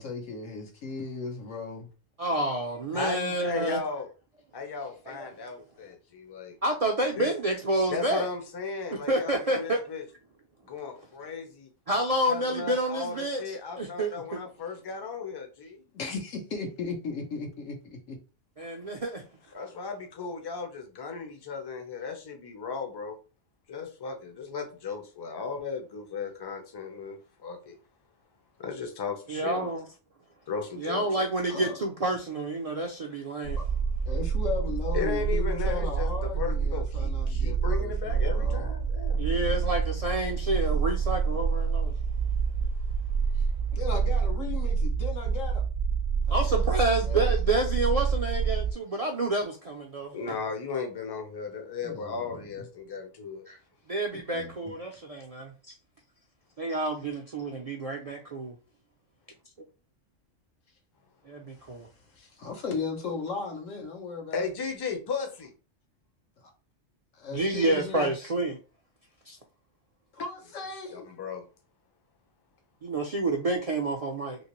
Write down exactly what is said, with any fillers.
take care of his kids, bro. Oh man, hey y'all, how y'all find out that G like? I thought they been exposed. That's that. What I'm saying. Like, y'all know this bitch going crazy. How long Nelly been on this bitch? I found out when I first got on here, G. And that's why I'd be cool. Y'all just gunning each other in here. That shit be raw, bro. Just fuck it. Just let the jokes fly. All that goof ass content, man. Fuck it. Let's just talk some yeah, shit. Throw some. Yeah, I don't like when they get too personal. You know that should be lame. If you ever know, it ain't even that. It's just the person you go keep, keep bringing it back every time. Yeah, it's like the same shit. Recycle over and over. Then I gotta remix it. Then I gotta. I'm surprised that Desi and what's her name got into it, but I knew that was coming though. Nah, you ain't been on here. Yeah, but all the ass done got into it. They'll be back cool. That shit ain't nothing. They all get into it and be right back cool. That'd be cool. I'll figure get into a lie in a minute. Don't worry about hey, it. Hey, G G, pussy. G G ass probably asleep. Pussy. Young bro. You know, she would have been came off her mic.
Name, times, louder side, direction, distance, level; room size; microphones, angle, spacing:
voice 1, 0.0-1.9 15.9-18.2 31.5-31.8 34.0-38.7 43.3-43.4 43.7-45.6 46.3-46.6 46.8-47.3 51.8-52.7 54.1-54.5 61.8-61.9 62.1-64.4 67.1-68.1 70.1-71.1, left 4 dB, 90° left, 1.3 m, -37 dB
voice 2, 2.2-3.8 5.1-5.2 6.6-8.3 9.1-9.8 11.9-14.4 18.6-19.2 29.3-29.8 30.8-33.6 39.2-42.0 46.3-50.4 53.5-53.6 53.9-55.5 56.6-58.5 61.3-61.9 67.3-68.6 69.3-69.4 72.8-74.4, right 2 dB, 60° right, 0.4 m, -29 dB
voice 3, 2.9-4.1 4.5-6.6 7.1-7.3 7.9-10.0 10.6-11.7 12.3-15.8 19.5-23.2 23.7-27.8 28.6-29.7 30.5-31.3 34.9-39.4 50.1-53.5 64.3-65.5 70.9-71.5, left 5 dB, 30° left, 0.4 m, -36 dB
sound 1, 33.4-48.7, right 6 dB, 75° right, 0.9 m, -27 dB
3.1 x 2.8 x 3.0 m
omnidirectional pair, 1.3 m